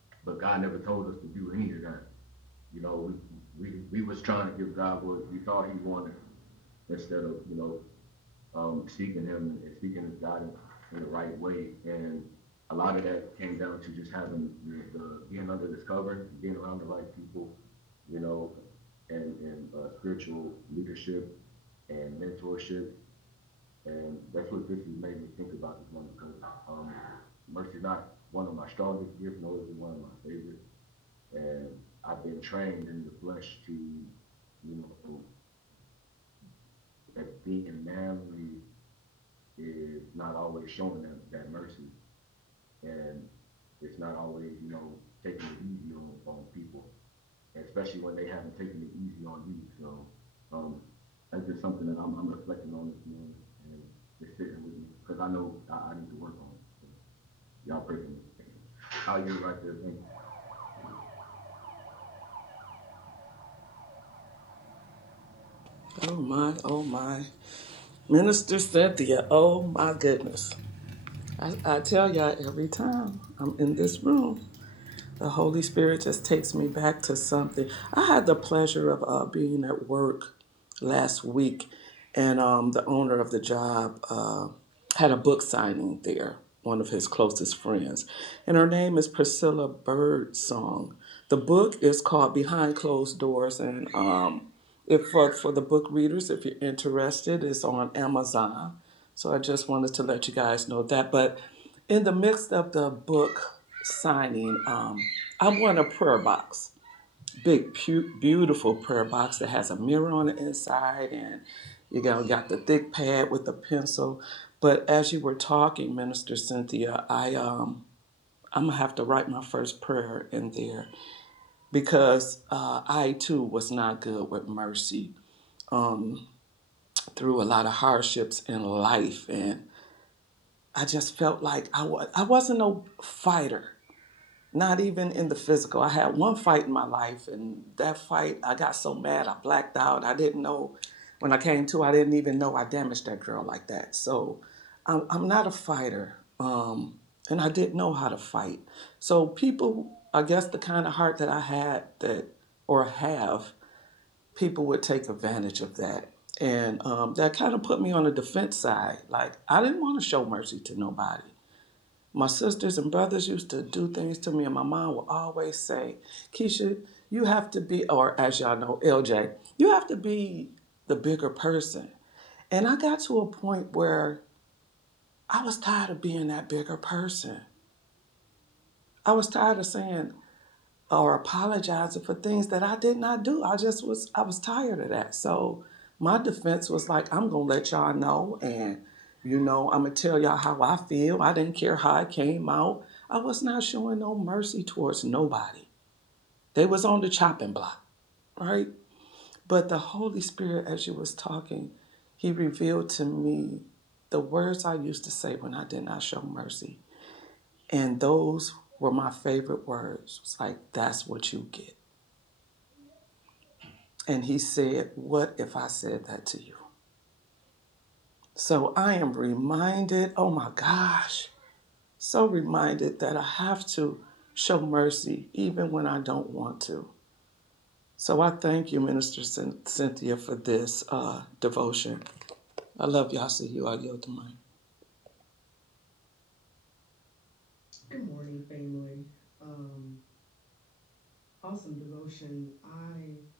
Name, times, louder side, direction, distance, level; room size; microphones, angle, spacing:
voice 1, 0.2-2.1 2.7-6.5 6.9-8.0 8.5-12.3 12.7-17.5 18.1-18.7 19.1-21.4 21.9-23.0 23.8-30.6 31.3-31.8 32.0-34.1 34.6-35.3 35.7-35.8 36.4-36.5 37.1-38.6 39.6-41.9 42.8-43.3 43.8-46.9 47.5-50.1 50.5-50.9 51.3-53.9 54.2-57.0 57.6-60.2 60.8-61.1, right 2 dB, 80° right, 1.7 m, -37 dB
Motorcycle, 60.0-79.0, right 2 dB, 55° right, 1.4 m, -46 dB
voice 2, 65.8-70.6 71.4-80.3 80.8-84.5 84.9-86.4 86.6-94.4 94.9-98.7 99.2-101.6 101.9-107.0 107.3-117.8 118.5-121.3 121.7-125.1 125.7-126.2 127.0-129.9 130.7-133.7 134.5-146.9 147.3-152.2 152.7-153.5 154.4-156.0 156.4-161.2 162.1-166.8 167.1-169.3 169.6-170.5 170.9-171.9 172.2-174.2 175.3-177.4 179.0-180.1 180.9-185.6 186.0-195.6 196.6-197.8 198.4-198.7 199.1-201.7 202.2-203.6 204.1-207.3 207.7-211.7 213.6-213.7 214.1-216.7 218.4-221.3 222.0-224.0 224.4-226.8 228.0-232.0 232.8-234.3, right 3 dB, 30° right, 0.5 m, -27 dB
voice 3, 237.8-239.1 239.4-240.0 241.4-243.2, right 1 dB, 30° left, 3.7 m, -42 dB
7.5 x 7.2 x 3.6 m
head